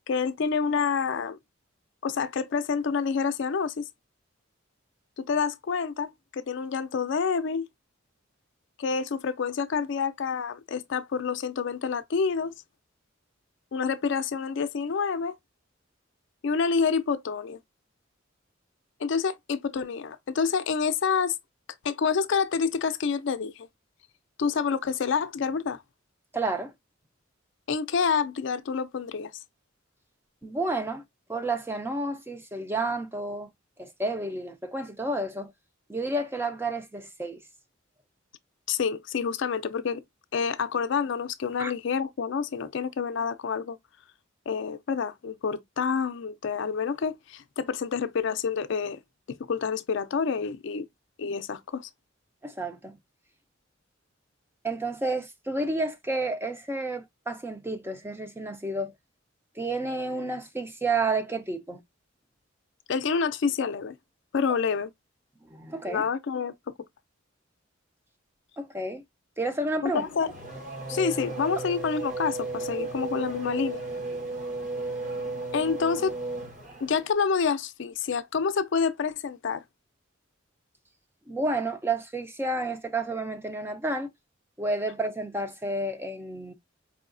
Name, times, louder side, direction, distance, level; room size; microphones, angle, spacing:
voice 1, 0.1-1.4 2.0-3.9 5.2-7.7 8.8-12.5 13.7-15.3 16.4-17.6 19.0-21.3 21.8-23.7 24.4-25.8 27.7-29.3 38.7-40.0 40.3-43.8 44.5-49.0 49.3-50.9 51.2-51.9 62.9-64.0 64.3-64.9 65.9-66.5 69.8-70.3 70.9-73.8 75.5-76.2 76.8-79.6, left 5 dB, 65° left, 0.4 m, -28 dB
voice 2, 26.3-26.7 30.4-31.0 31.3-33.5 33.8-35.5 35.9-37.4 41.6-41.7 52.4-53.0 54.6-58.9 59.6-61.8 65.4-66.1 68.6-69.0 69.4-70.1 81.3-84.1 84.6-86.5, right 2 dB, 10° right, 0.5 m, -30 dB
Race car auto racing / Accelerating revving vroom, 69.9-77.1, right 2 dB, 40° right, 1.2 m, -35 dB
4.7 x 2.8 x 2.5 m
head